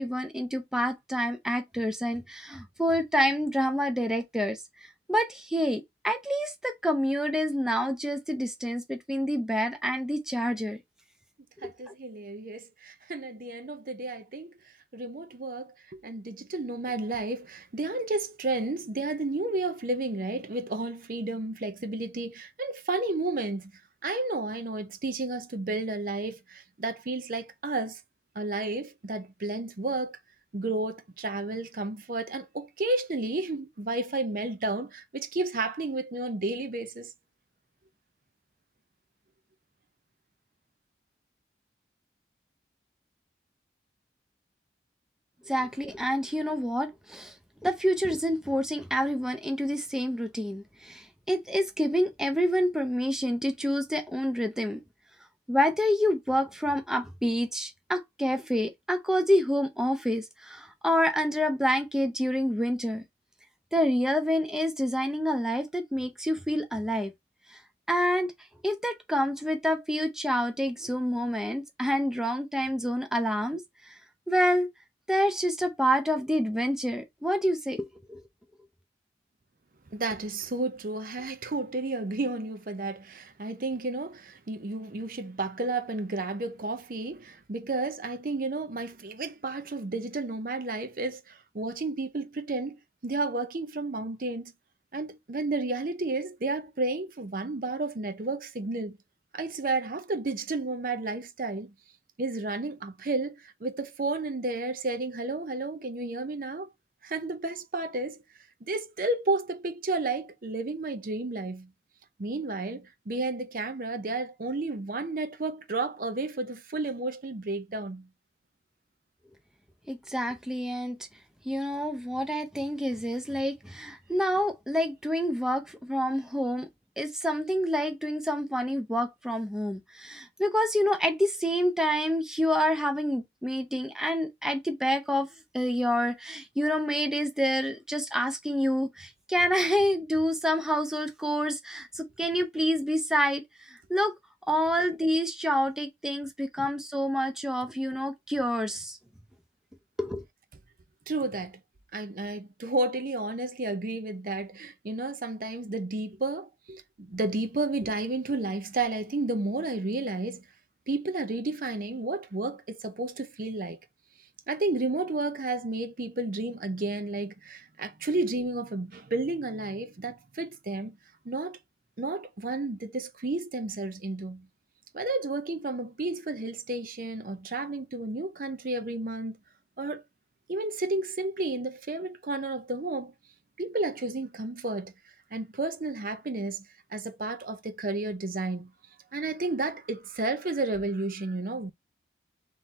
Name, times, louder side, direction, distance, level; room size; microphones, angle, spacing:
voice 1, 0.0-4.6 5.1-10.8 45.5-47.3 47.6-54.8 55.5-63.0 63.7-67.1 67.5-67.6 67.9-68.3 68.6-74.0 74.3-74.7 75.1-78.2 119.9-121.0 121.4-126.7 127.0-135.3 135.5-143.4 143.7-144.1 144.5-149.0 150.0-150.2, equal, 5° right, 0.6 m, -28 dB
voice 2, 11.6-14.5 14.9-23.7 24.0-28.0 28.4-30.2 30.5-37.1 79.9-94.5 94.9-99.0 99.3-101.7 102.2-106.7 107.0-108.2 108.6-111.7 112.2-118.1 151.1-151.6 151.9-160.4 160.9-163.8 164.5-171.0 171.2-171.6 172.0-174.5 174.9-179.4 179.8-180.0 180.5-183.1 183.6-184.9 185.3-186.6 186.9-188.7 189.1-191.7, right 2 dB, 50° right, 0.6 m, -32 dB
3.8 x 3.0 x 4.0 m
head